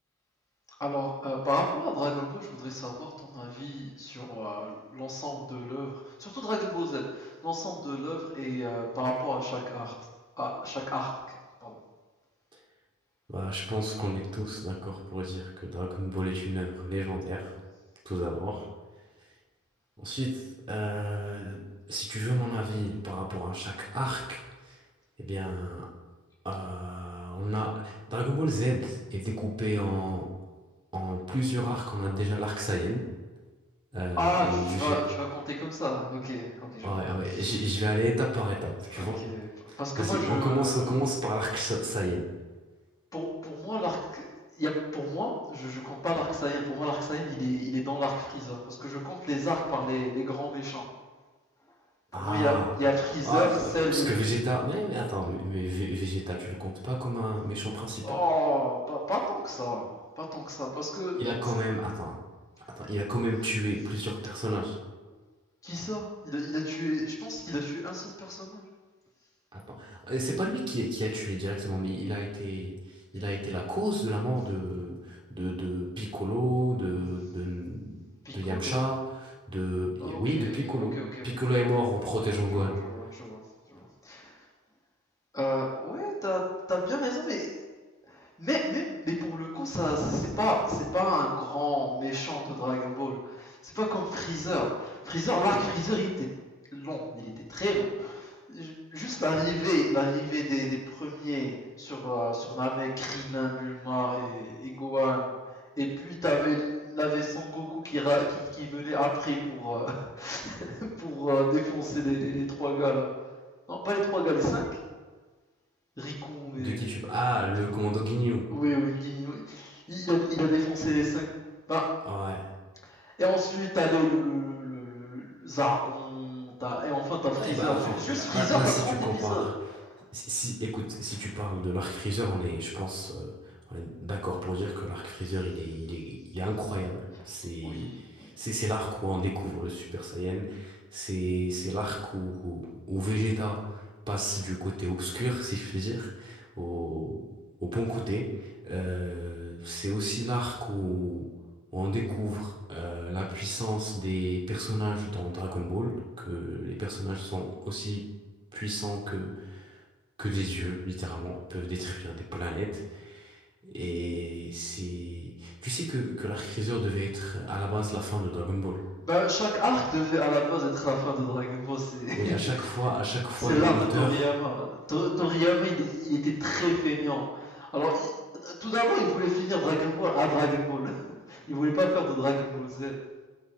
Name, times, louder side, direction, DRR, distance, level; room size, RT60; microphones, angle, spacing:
voice 1, 0.8-9.9 10.4-11.4 11.6-11.8 34.2-37.0 37.3-37.5 39.0-39.5 39.8-40.9 43.1-44.2 44.6-50.8 52.1-54.3 58.0-61.2 65.6-68.6 78.3-78.9 80.0-81.9 82.6-83.4 83.7-84.4 85.3-86.4 86.7-87.5 88.1-96.3 96.7-113.1 113.7-114.8 116.0-117.0 118.5-121.3 121.7-121.8 122.8-129.4 129.8-130.0 137.6-138.3 169.0-172.7 173.1-178.1 178.4-181.0 181.3-182.9, left 1 dB, 15° left, -3 dB, 3.6 m, -30 dB
voice 2, 13.3-17.5 18.0-18.7 20.0-24.8 25.2-25.9 26.4-30.3 30.9-33.1 33.9-35.0 36.8-39.2 39.7-42.3 52.1-52.7 53.2-58.2 61.2-62.2 62.8-64.8 69.5-78.0 78.3-82.8 116.6-118.5 122.1-122.5 127.4-129.5 130.1-147.3 147.6-151.3 151.7-158.1 158.5-159.8 160.2-168.8 172.1-174.2, equal, 25° right, -2 dB, 3.3 m, -32 dB
24.5 x 8.7 x 5.5 m, 1.3 s
head